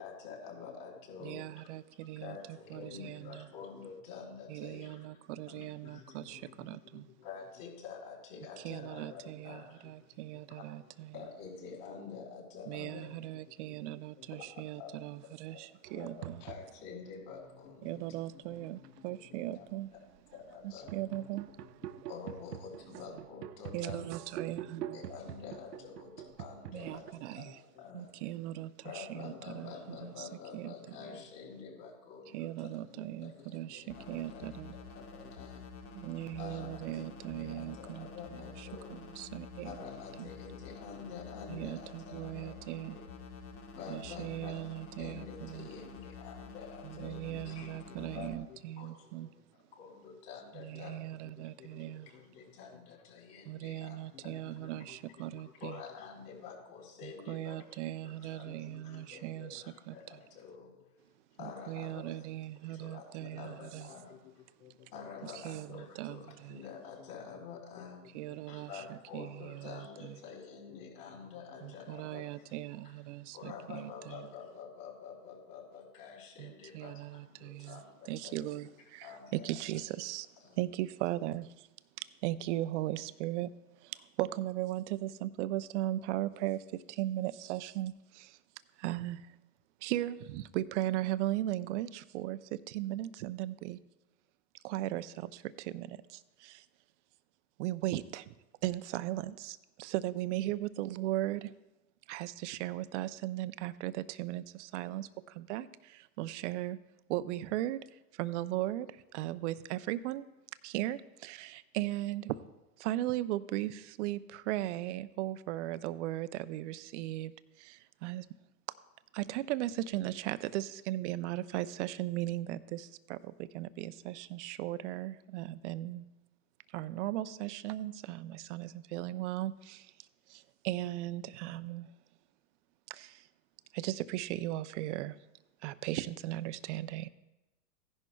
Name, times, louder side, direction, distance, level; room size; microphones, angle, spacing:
voice 1, 0.0-1.7 2.2-5.0 5.5-6.5 7.2-9.8 10.5-10.7 11.1-13.1 14.3-14.5 14.8-14.9 15.5-15.6 15.9-18.2 19.3-19.7 19.9-20.0 20.3-20.9 21.1-21.2 22.1-24.1 24.9-27.5 27.8-28.1 28.8-32.8 33.2-34.4 34.9-35.7 36.4-37.0 37.4-39.0 39.6-42.5 42.9-43.2 43.7-44.7 45.0-47.7 48.1-48.3 48.8-48.9 49.8-51.0 51.4-51.7 52.0-54.3 55.6-57.6 58.0-60.7 61.4-62.0 62.6-63.0 63.3-64.2 64.9-68.0 68.5-72.5 73.3-78.4 79.0-79.6 80.4-80.6, left 6 dB, 50° left, 4.5 m, -48 dB
voice 2, 1.2-2.4 2.7-3.5 4.5-7.0 8.6-11.1 12.7-16.4 17.8-19.9 20.6-21.5 23.7-25.0 26.7-27.6 27.9-30.1 30.5-31.0 32.3-34.7 35.9-39.8 40.2-40.3 41.5-43.0 43.9-45.7 46.8-49.3 50.6-52.1 53.4-55.8 57.0-60.0 61.4-63.9 65.2-66.6 68.1-70.1 71.6-74.2 76.4-80.3 80.6-81.7 82.2-83.5 83.8-88.4 88.8-89.3 89.8-93.8 94.6-96.6 97.6-98.3 98.6-101.5 102.1-106.8 107.1-110.3 110.6-112.4 112.8-117.3 117.6-118.3 119.1-126.1 126.7-129.9 130.3-131.9 132.9-133.3 133.7-135.2 135.6-137.1, right 15 dB, 50° right, 0.6 m, -38 dB
voice 3, 2.7-3.4 5.8-7.0 7.4-7.5 8.8-9.4 9.8-9.9 10.3-10.9 12.7-13.3 13.7-13.9 14.2-14.3 16.4-16.5 17.3-19.6 20.7-22.4 22.8-22.9 24.3-25.4 25.7-26.9 27.5-27.8 29.1-30.0 30.4-30.5 30.9-31.0 31.4-31.8 32.8-35.6 36.5-37.3 37.7-38.6 39.6-40.7 43.7-44.3 47.3-48.1 48.5-48.6 49.0-49.4 50.7-52.8 54.1-55.5 58.4-59.6 63.2-65.3 66.6-67.5 67.7-67.8 68.3-68.4 68.8-68.9 69.1-69.2 70.7-72.2, left 10 dB, 70° left, 1.3 m, -58 dB
sound 1, 15.8-17.1 18.0-19.2 19.6-27.1, right 12 dB, 90° right, 0.6 m, -46 dB
sound 2, 33.9-48.3, left 4 dB, 30° left, 1.4 m, -49 dB
16.0 x 11.0 x 2.3 m
hypercardioid pair, 120°, 46 cm